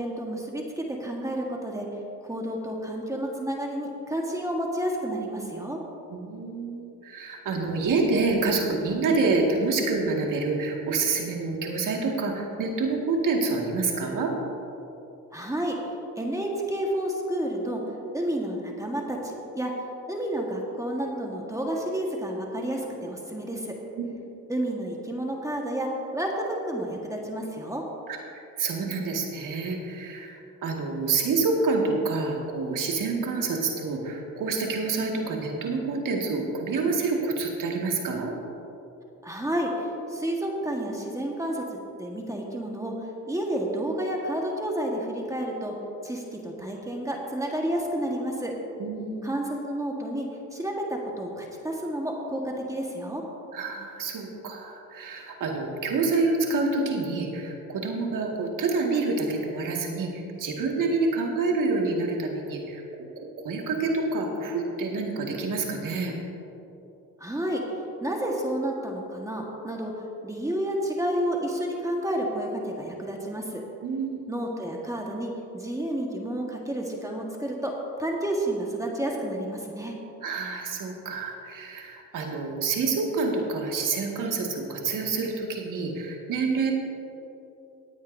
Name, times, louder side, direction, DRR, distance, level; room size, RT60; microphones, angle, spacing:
voice 1, 0.0-1.9 2.2-5.8 15.3-15.7 16.1-17.8 18.1-19.7 20.1-23.7 24.5-27.8 39.2-45.7 46.0-48.5 49.2-50.3 50.5-53.2 67.2-67.7 68.0-69.9 70.2-73.6 74.3-77.7 78.0-79.9, right 1 dB, 10° right, -1 dB, 1.5 m, -30 dB
voice 2, 6.1-14.3 24.0-24.1 24.3-24.4 28.1-38.3 48.8-49.3 53.5-62.8 63.2-66.1 73.8-74.4 80.2-86.7, right 3 dB, 55° right, 0 dB, 2.0 m, -27 dB
17.5 x 9.4 x 2.7 m, 2.8 s
cardioid pair, 90°, 37 cm